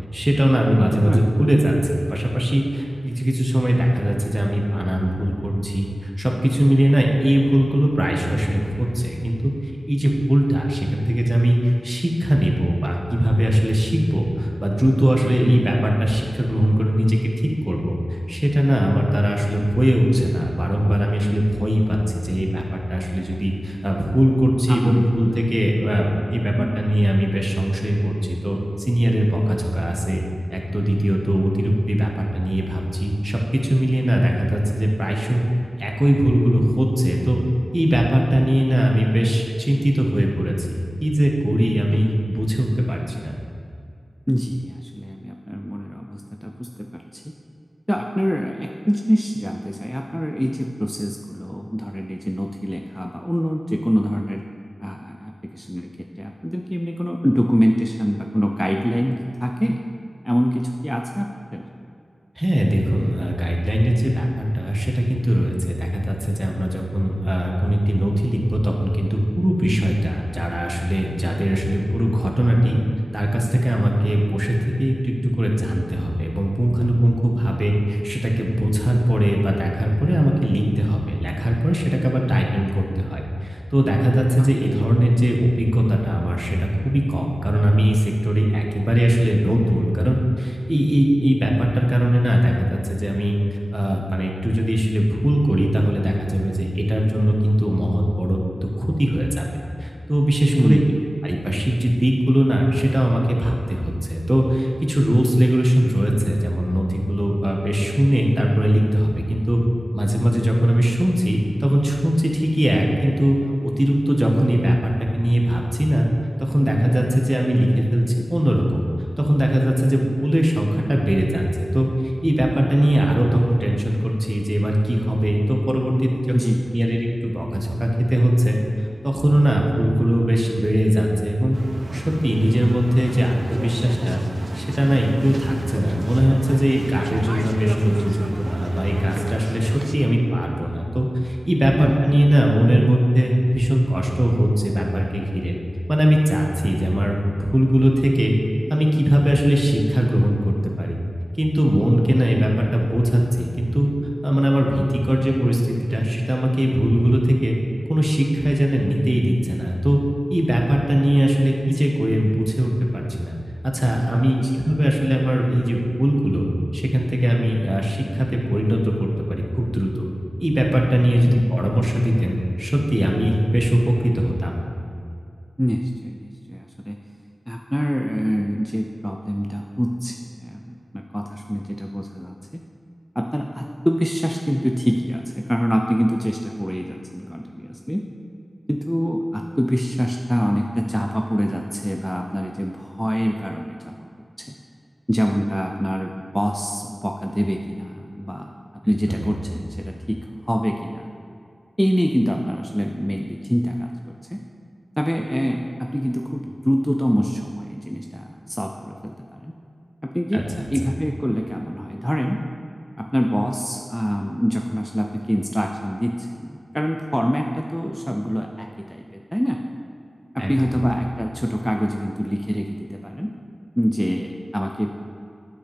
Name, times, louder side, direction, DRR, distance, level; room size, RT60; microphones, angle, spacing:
voice 1, 0.1-17.2 17.7-30.2 30.5-35.4 35.8-37.4 37.7-43.4 62.3-72.8 73.1-93.4 93.7-98.4 98.8-99.5 99.8-100.8 101.2-109.6 109.9-113.4 113.6-116.1 116.4-118.0 118.3-118.8 119.2-121.9 122.2-126.4 126.7-128.6 129.0-131.6 131.9-134.2 134.5-145.6 145.9-148.3 148.7-151.0 151.4-153.9 154.2-157.6 157.9-160.0 160.3-163.4 163.6-166.5 166.7-170.1 170.4-174.6 199.2-199.3 210.3-210.7 220.4-220.8, equal, 30° right, 0 dB, 1.3 m, -20 dB
voice 2, 15.3-15.7 24.7-25.6 26.6-26.9 41.9-42.1 44.3-47.3 47.9-54.4 54.8-59.8 60.2-61.6 84.4-84.8 100.6-101.0 126.3-126.8 141.8-141.9 164.4-164.5 171.3-171.4 175.6-177.0 177.5-182.3 183.2-188.0 188.7-194.1 194.4-194.5 195.1-198.5 198.9-200.2 200.5-201.1 201.8-204.4 205.0-209.5 210.0-212.4 213.0-219.6 220.3-223.3 223.8-225.0, equal, 5° left, 1 dB, 0.5 m, -25 dB
sound 1, 131.5-140.0, right 2 dB, 60° right, 0.5 m, -31 dB
8.5 x 8.0 x 3.4 m, 2.4 s
cardioid pair, 40°, 0 cm